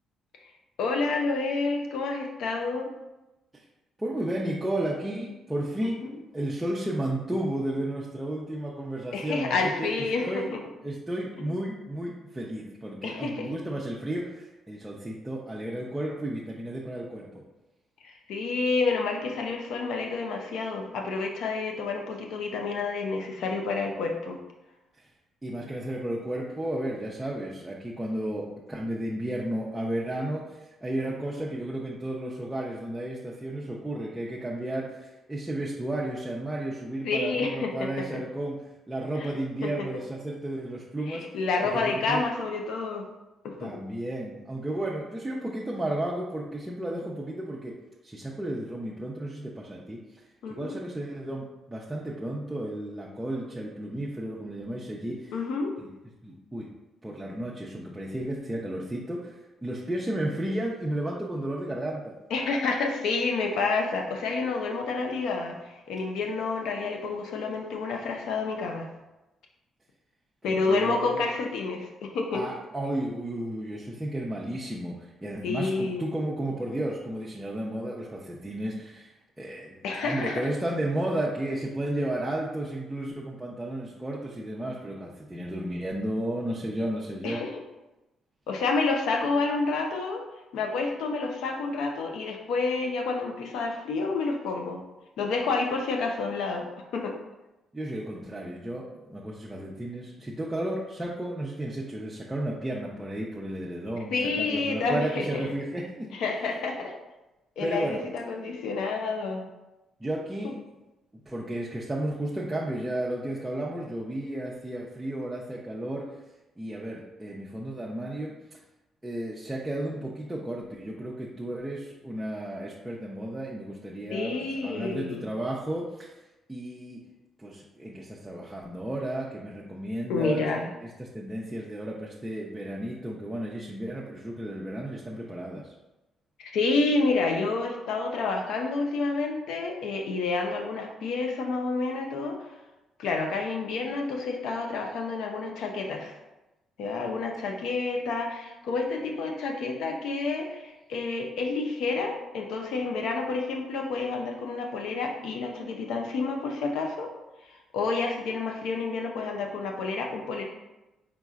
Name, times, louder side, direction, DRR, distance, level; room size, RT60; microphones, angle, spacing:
voice 1, 0.8-2.9 6.0-6.1 9.1-10.4 11.4-11.5 13.0-13.5 18.0-24.4 37.0-37.9 39.2-39.3 41.1-43.0 43.4-43.7 50.4-50.7 55.3-55.7 62.3-68.9 70.4-72.5 75.4-76.0 79.8-80.4 87.2-87.5 88.5-90.2 90.5-94.8 95.2-96.7 96.9-97.1 104.1-105.2 106.2-106.9 107.6-109.5 124.1-125.2 130.1-130.7 136.4-142.3 143.0-146.1 146.8-157.1 157.5-160.4, left 3 dB, 80° left, 2 dB, 0.6 m, -29 dB
voice 2, 4.0-17.4 24.9-25.2 25.4-41.4 41.6-42.2 43.6-55.4 55.8-55.9 56.2-56.7 57.0-62.2 70.4-71.3 72.3-87.5 97.7-106.2 107.6-108.0 110.0-110.6 111.3-118.6 119.0-127.1 127.4-130.5 130.8-135.7, right 1 dB, 10° right, -4 dB, 0.6 m, -33 dB
4.2 x 4.0 x 2.4 m, 1.0 s
cardioid pair, 90°, 0 cm